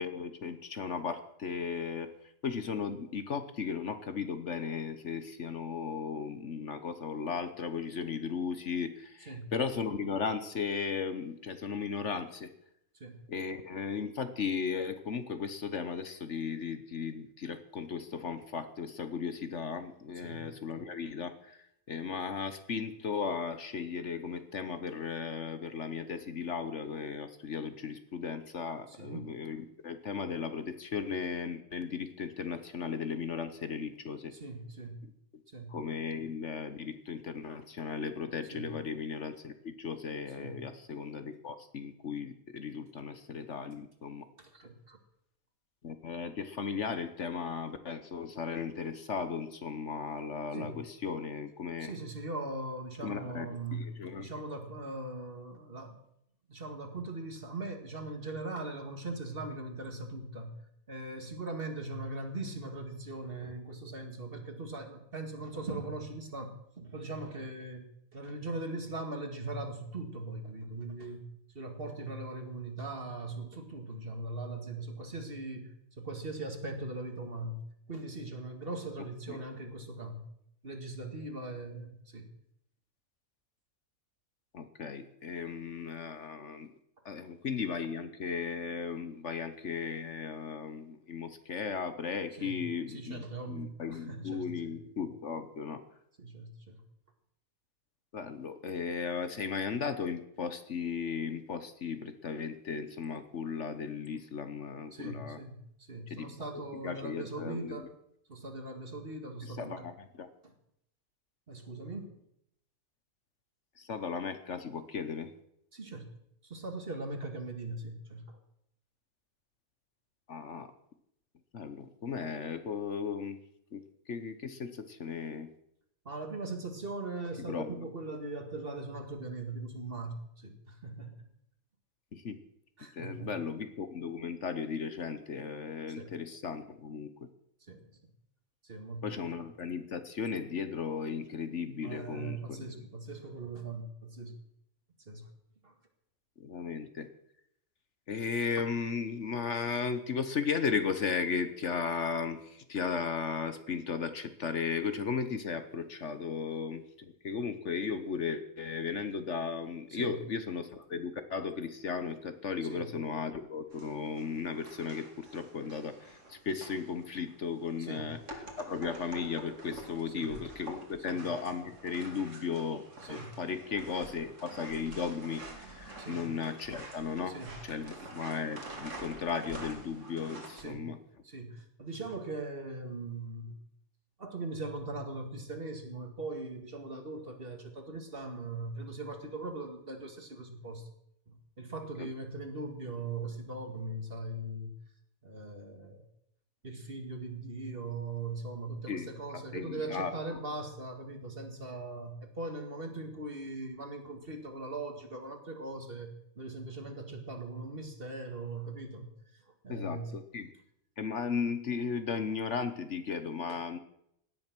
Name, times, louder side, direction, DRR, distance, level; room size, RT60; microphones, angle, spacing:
voice 1, 0.0-2.1 2.4-12.5 13.3-21.6 21.9-34.3 35.7-44.2 45.8-51.9 53.0-54.3 79.3-79.4 84.5-86.7 87.0-95.8 98.1-105.4 106.1-107.9 109.4-110.3 113.8-115.3 120.3-120.7 121.5-123.4 123.7-125.5 127.5-127.8 132.1-132.4 133.0-137.1 139.0-142.8 146.4-147.1 148.1-168.2 168.6-177.4 177.6-181.0 192.0-192.1 198.9-199.1 199.5-200.1 209.7-210.5 211.0-213.8, left 6 dB, 60° left, 10 dB, 1.3 m, -36 dB
voice 2, 20.2-20.6 28.9-29.3 34.3-35.0 35.5-35.7 38.5-38.7 40.4-40.6 44.4-45.0 50.5-50.8 51.8-53.9 54.2-56.0 56.5-60.5 60.9-67.8 68.1-71.3 71.5-77.6 77.9-80.2 80.6-82.3 92.4-92.6 92.9-94.8 96.2-96.8 104.9-105.6 105.9-107.9 108.3-109.8 110.4-110.5 111.5-112.1 115.7-116.1 116.4-118.4 126.1-131.3 132.8-133.3 136.0-136.1 137.7-138.1 138.6-139.3 141.8-144.4 145.1-145.3 145.6-145.7 159.9-160.1 162.6-162.9 167.8-168.2 170.1-170.3 171.1-171.2 173.0-173.4 176.0-176.3 177.3-177.5 180.6-180.9 181.2-183.5 184.2-190.9 191.3-194.8 195.2-196.1 196.6-209.1 209.6-210.2 213.5-213.6, right 2 dB, 40° right, 5 dB, 2.2 m, -40 dB
sound 1, 163.7-180.6, right 2 dB, 60° right, 2.8 m, -48 dB
17.5 x 10.5 x 6.1 m, 0.74 s
omnidirectional pair, 1.5 m